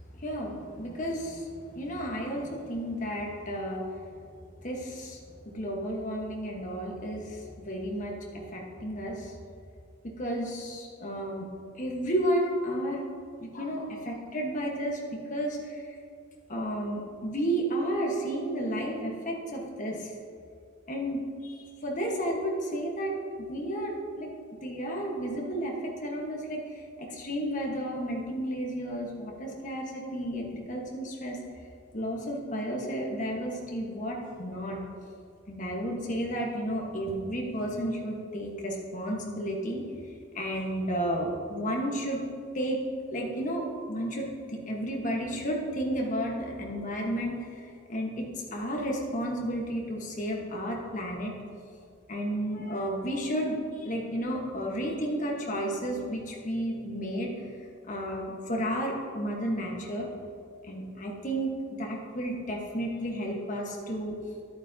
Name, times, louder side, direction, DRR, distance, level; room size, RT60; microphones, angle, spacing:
voice 1, 0.1-3.8 4.6-5.2 5.4-9.4 10.0-11.5 11.8-13.1 13.4-15.8 16.5-20.1 20.9-24.3 24.6-31.4 31.9-34.8 35.5-39.8 40.3-42.2 42.5-42.8 43.1-51.3 52.1-57.5 57.8-60.1 60.7-64.1, equal, 40° left, -1 dB, 1.3 m, -32 dB
11.0 x 8.4 x 2.8 m, 2.3 s
head